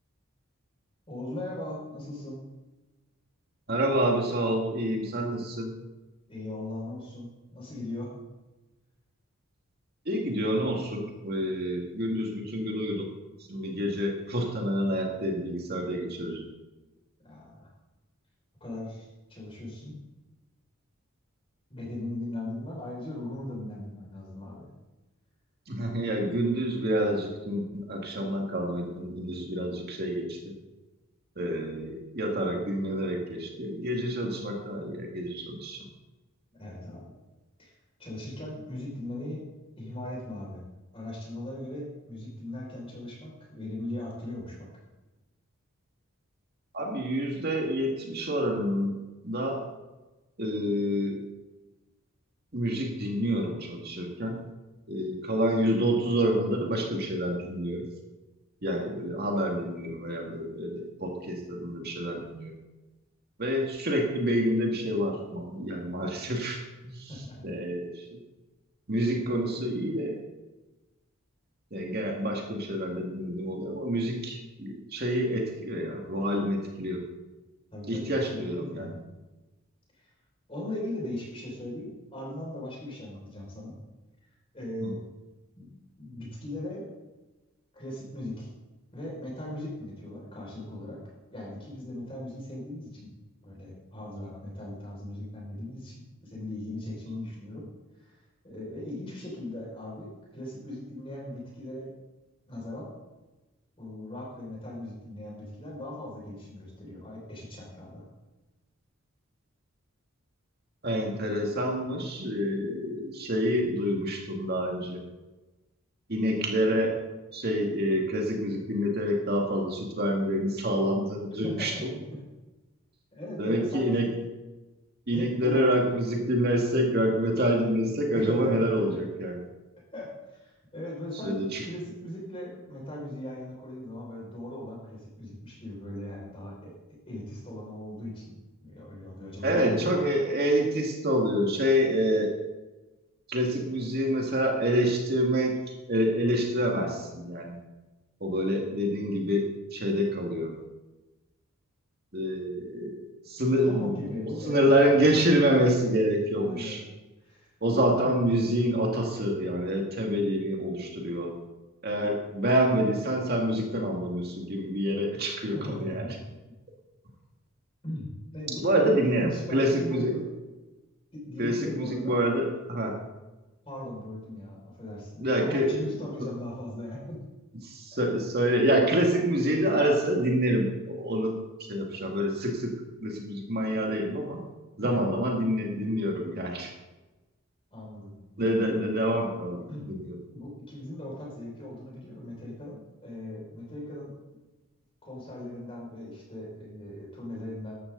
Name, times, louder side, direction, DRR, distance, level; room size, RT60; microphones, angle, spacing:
voice 1, 1.1-2.4 6.3-8.1 17.2-17.7 18.6-20.0 21.7-24.7 36.5-37.1 37.6-37.7 38.0-39.4 39.8-40.6 40.9-44.7 67.1-67.5 77.7-79.0 80.0-80.1 80.5-83.7 84.5-85.0 85.6-85.7 86.0-86.9 87.7-88.5 88.9-91.0 91.3-93.1 93.4-97.7 98.0-101.9 102.5-102.9 103.8-108.0 121.4-122.2 123.1-124.1 125.1-125.7 128.1-128.7 129.9-136.8 137.1-138.3 138.6-140.1 153.6-155.2 156.3-156.8 157.2-157.5 158.0-158.1 165.5-166.3 167.8-170.3 171.1-172.2 173.7-177.2 177.9-178.0 184.8-185.0 187.7-188.2 189.7-189.9 190.3-194.1 195.0-197.7, left 1 dB, 25° left, -4 dB, 5.5 m, -39 dB
voice 2, 3.7-5.7 10.1-13.1 13.5-16.5 25.7-30.5 31.4-35.9 46.7-49.0 49.2-49.6 50.4-51.2 52.5-54.4 54.9-57.9 58.6-62.5 63.4-66.6 66.9-67.1 67.4-68.2 68.9-70.2 71.7-77.0 77.9-78.9 84.8-84.9 110.8-115.0 116.1-117.0 117.3-121.7 123.4-124.1 125.1-129.4 131.2-131.6 139.4-142.3 143.3-147.6 148.2-150.6 152.1-153.9 154.5-156.8 157.6-161.3 161.8-166.0 168.6-170.1 171.4-173.0 175.2-175.9 176.2-176.3 177.6-184.4 184.8-186.7 188.4-189.6 189.9-190.2, equal, 45° right, 0 dB, 2.0 m, -27 dB
15.0 x 12.5 x 3.9 m, 1.1 s
head